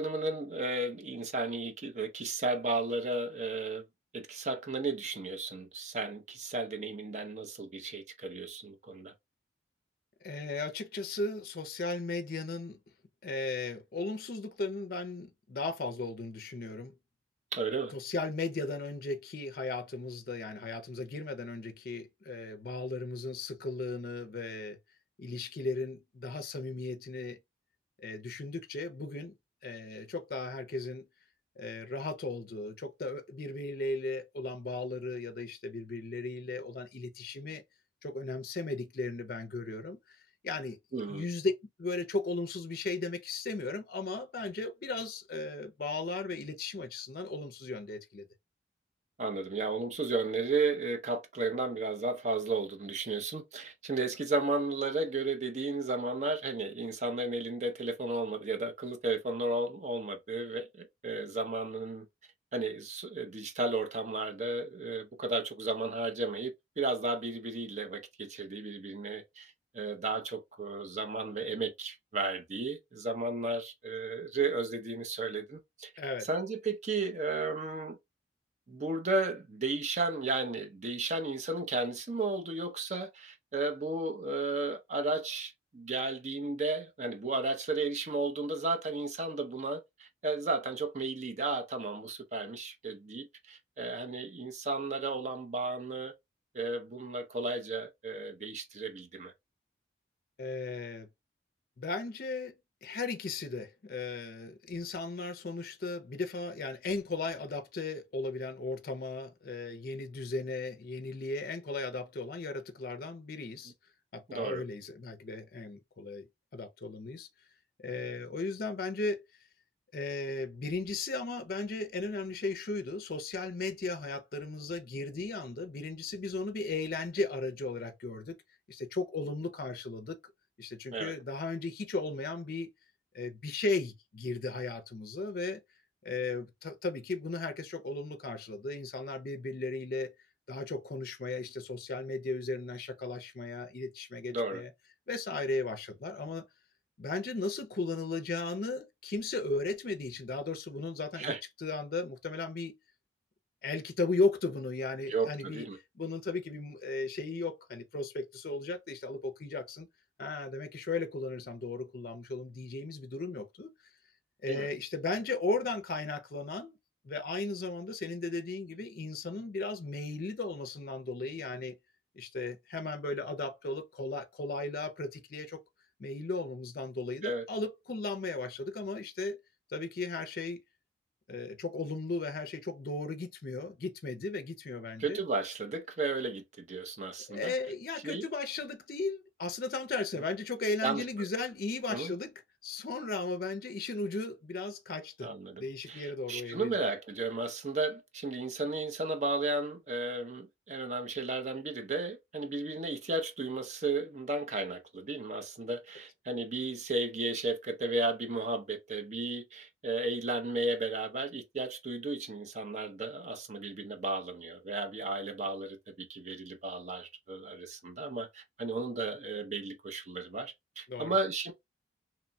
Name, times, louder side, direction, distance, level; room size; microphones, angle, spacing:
voice 1, 0.0-3.8 4.1-9.1 17.5-17.9 40.9-41.3 49.2-62.1 62.5-75.9 76.2-78.0 78.7-96.1 96.5-99.3 114.3-114.6 130.9-131.1 144.3-144.6 151.2-151.4 155.1-155.8 164.5-164.7 177.2-177.5 185.0-187.5 188.0-188.2 190.1-190.2 190.8-191.0 191.9-192.1 195.2-221.5, right 3 dB, 40° right, 0.5 m, -34 dB
voice 2, 10.2-12.8 13.2-16.9 17.9-24.8 25.2-27.4 28.0-29.3 29.6-31.1 31.6-37.6 38.0-40.0 40.4-40.8 41.1-41.5 41.8-48.2 76.0-76.3 100.4-101.1 101.8-102.6 102.8-113.7 114.1-117.3 117.8-119.2 119.9-128.4 128.7-130.2 130.6-132.7 133.1-135.6 136.0-140.1 140.5-144.7 145.1-146.4 147.0-152.7 153.6-155.6 156.0-159.9 160.2-163.7 164.4-166.8 167.0-171.8 172.2-175.6 176.0-179.4 179.7-180.6 181.3-185.2 187.3-195.3 195.6-196.8 220.9-221.2, left 3 dB, 50° left, 0.4 m, -36 dB
2.9 x 2.1 x 2.6 m
head